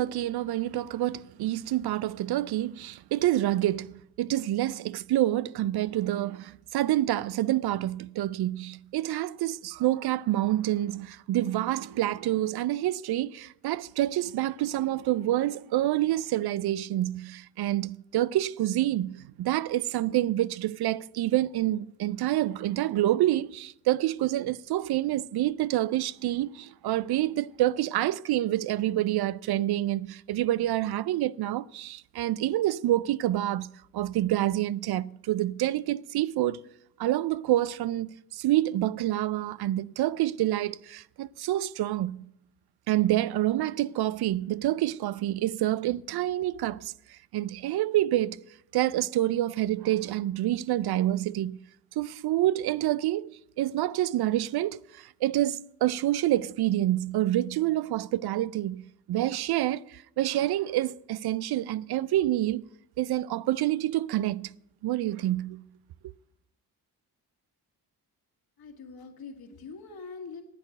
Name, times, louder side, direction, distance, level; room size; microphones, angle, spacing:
voice 1, 0.0-36.6 37.0-42.2 42.9-48.4 48.7-51.6 52.0-58.8 59.1-62.6 63.0-64.5 64.8-65.6, right 14 dB, 70° right, 0.5 m, -27 dB
voice 2, 68.6-70.4, left 4 dB, 65° left, 2.0 m, -43 dB
10.5 x 8.3 x 7.9 m
cardioid pair, 65°, 40 cm